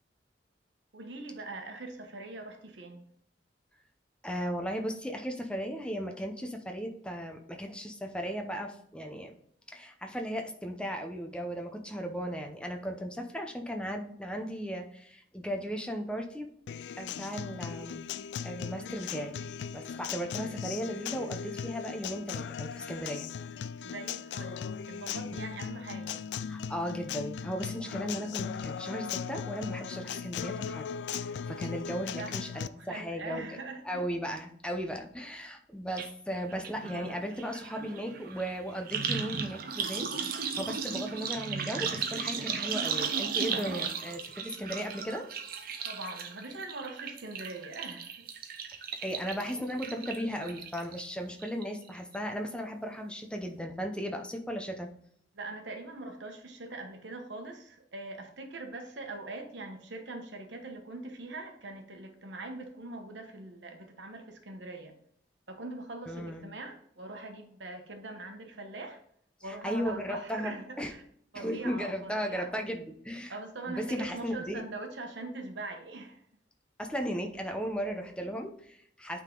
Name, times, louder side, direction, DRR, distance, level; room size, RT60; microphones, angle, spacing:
voice 1, 0.9-3.1 23.8-26.2 32.2-34.0 45.8-48.1 55.3-64.9 65.5-69.0 69.4-71.0 71.3-72.5 73.3-76.2, right 2 dB, 75° right, 4 dB, 1.1 m, -42 dB
voice 2, 4.2-9.3 9.7-16.5 17.0-18.0 18.4-19.4 19.7-23.3 26.5-33.4 33.8-45.2 49.0-54.9 66.1-66.5 69.4-70.9 71.3-73.4 73.7-74.6 76.8-79.2, equal, 5° left, 3 dB, 0.7 m, -36 dB
Acoustic guitar, 16.7-32.7, left 7 dB, 65° left, 0.3 m, -38 dB
Last water out, 36.0-36.1 36.4-51.0 51.4-51.9 52.1-52.2, right 6 dB, 55° right, 0.7 m, -36 dB
8.7 x 3.8 x 3.8 m, 0.65 s
head